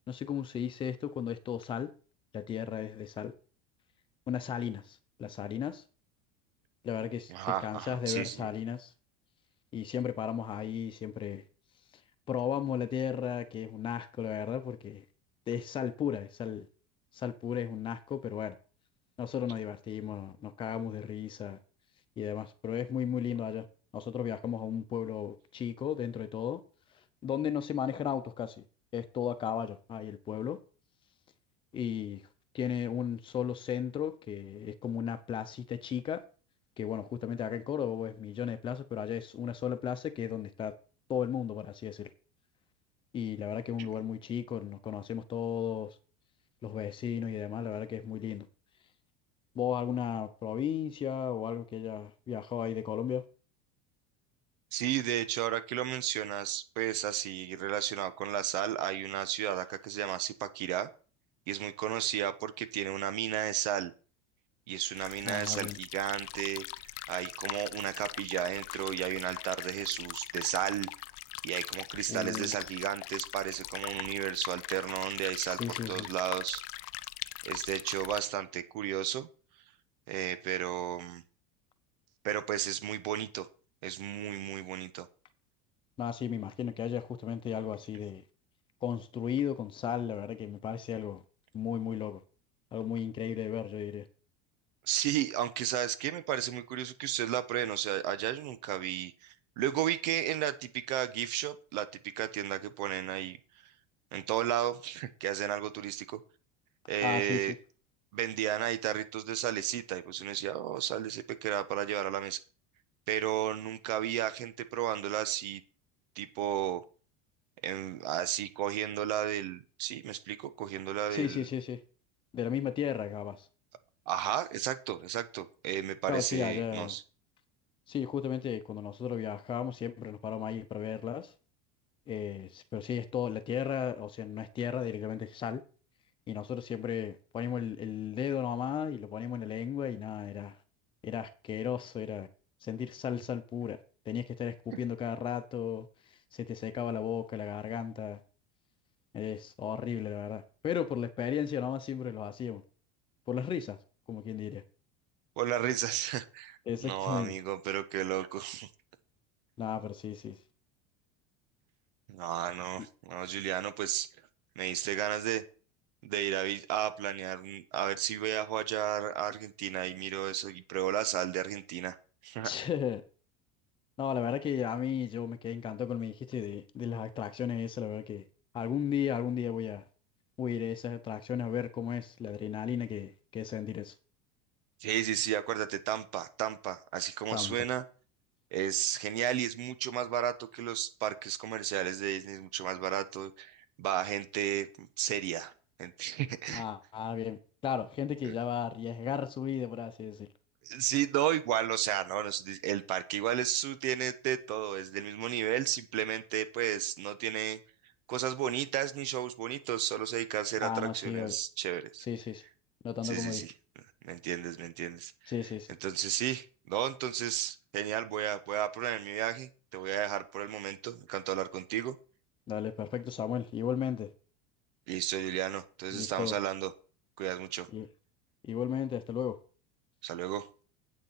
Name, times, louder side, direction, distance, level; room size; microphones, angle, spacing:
voice 1, 0.1-1.9 2.3-3.3 4.3-5.8 6.8-7.3 7.6-8.9 9.7-11.4 12.3-15.0 15.5-16.7 17.1-18.5 19.2-21.6 22.2-23.7 23.9-26.6 27.2-28.6 28.9-30.6 31.7-32.2 32.5-36.2 36.8-40.7 41.1-42.1 43.1-45.9 46.6-48.5 49.5-53.2 65.2-65.8 72.1-72.7 75.4-76.1 86.0-88.2 88.8-91.2 91.5-92.2 92.7-94.0 107.0-107.5 121.1-121.8 122.3-123.5 126.1-126.9 127.9-131.3 132.1-135.6 136.3-140.6 141.0-142.3 142.6-143.8 144.0-145.9 146.3-148.2 149.1-152.6 153.3-153.8 154.1-154.6 156.7-157.3 159.6-160.4 172.4-173.0 174.0-178.2 178.5-179.8 180.4-183.9 187.3-187.6 196.5-200.3 210.6-211.3 212.1-212.4 212.8-213.4 215.3-215.7 222.5-224.1 225.9-226.4 227.7-227.9 228.4-229.4, left 9 dB, 25° left, 0.8 m, -35 dB
voice 2, 7.3-8.5 43.8-43.9 54.7-60.9 61.5-63.9 64.7-66.6 67.1-70.9 71.4-76.6 77.5-79.3 80.1-81.2 82.2-83.5 83.8-85.1 94.8-103.4 104.1-106.2 106.9-107.5 108.1-112.4 113.1-115.6 116.1-116.8 117.6-121.4 124.1-127.0 155.4-158.7 162.1-164.1 164.5-165.4 166.0-172.0 172.2-172.5 184.8-187.8 188.5-195.5 195.8-196.6 198.2-198.3 200.6-207.6 208.1-212.1 213.0-213.5 214.0-215.3 215.8-222.0 224.9-226.7 227.2-227.7 230.0-230.5, right 12 dB, 90° right, 1.2 m, -33 dB
sound 1, 64.9-78.2, left 21 dB, 60° left, 0.4 m, -41 dB
8.7 x 6.8 x 5.8 m
cardioid pair, 165°, 21 cm